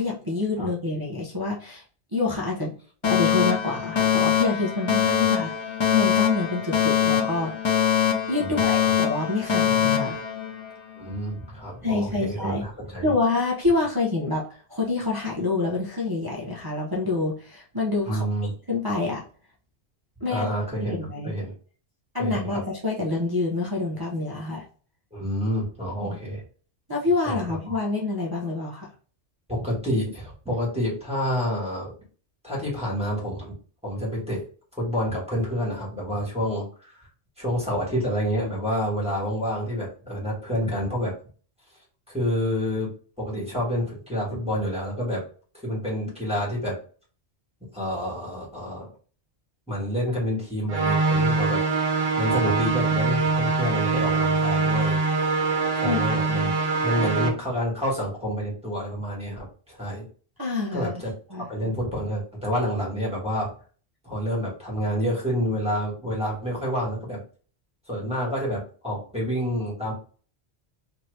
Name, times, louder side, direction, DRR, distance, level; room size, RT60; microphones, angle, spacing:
voice 1, 0.0-1.8 2.1-2.7 3.0-7.7 8.3-10.2 11.8-12.6 13.0-18.2 18.7-19.2 20.2-20.4 20.8-21.3 22.1-24.6 26.0-26.2 26.9-28.9 55.8-56.0 60.4-60.9 61.3-61.5, left 3 dB, 30° right, -4 dB, 0.5 m, -27 dB
Alarm, 3.0-11.1, left 9 dB, 40° left, 0.4 m, -23 dB
voice 2, 8.4-8.9 11.0-13.1 18.1-18.5 20.3-21.0 21.2-21.5 22.2-22.6 25.1-26.4 27.2-27.8 29.5-31.9 32.4-33.5 33.8-34.4 34.7-37.1 37.4-41.1 42.1-42.9 43.2-45.2 45.5-46.7 47.7-48.9 49.7-51.6 52.2-55.0 55.7-56.5 56.8-60.1 60.7-61.1 61.4-63.5 64.0-67.2 67.9-69.9, equal, 5° right, -6 dB, 1.3 m, -28 dB
sound 1, 50.7-57.3, right 4 dB, 65° right, 0.9 m, -23 dB
2.8 x 2.5 x 3.2 m, 0.41 s
omnidirectional pair, 1.2 m